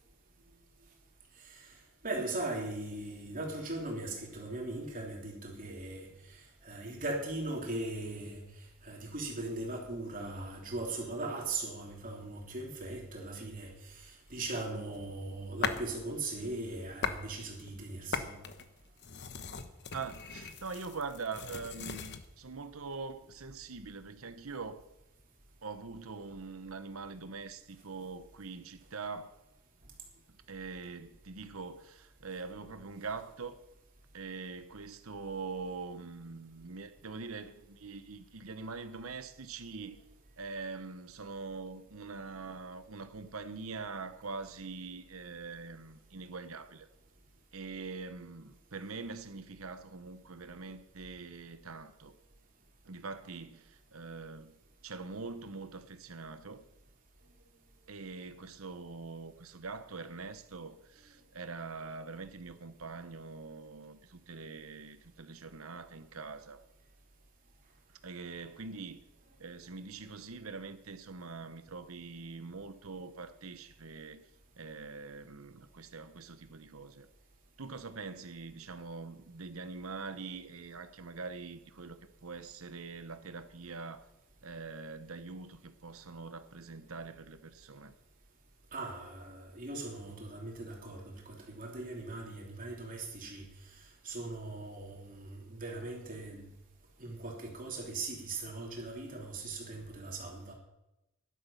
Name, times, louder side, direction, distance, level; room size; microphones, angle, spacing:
voice 1, 1.4-1.8 2.0-8.4 8.8-18.4 88.7-93.4 94.0-96.5 97.0-100.5, right 2 dB, 40° right, 3.3 m, -39 dB
sound 1, 14.6-15.9 16.4-17.2 17.6-22.2, left 5 dB, 55° left, 1.0 m, -40 dB
voice 2, 19.9-24.9 25.6-29.4 30.5-33.6 34.1-40.0 40.4-46.9 47.5-52.1 52.8-56.6 57.9-66.6 67.9-69.0 69.4-74.2 74.5-77.1 77.6-84.1 84.4-87.9, right 4 dB, 85° right, 1.0 m, -43 dB
12.5 x 11.5 x 5.7 m
head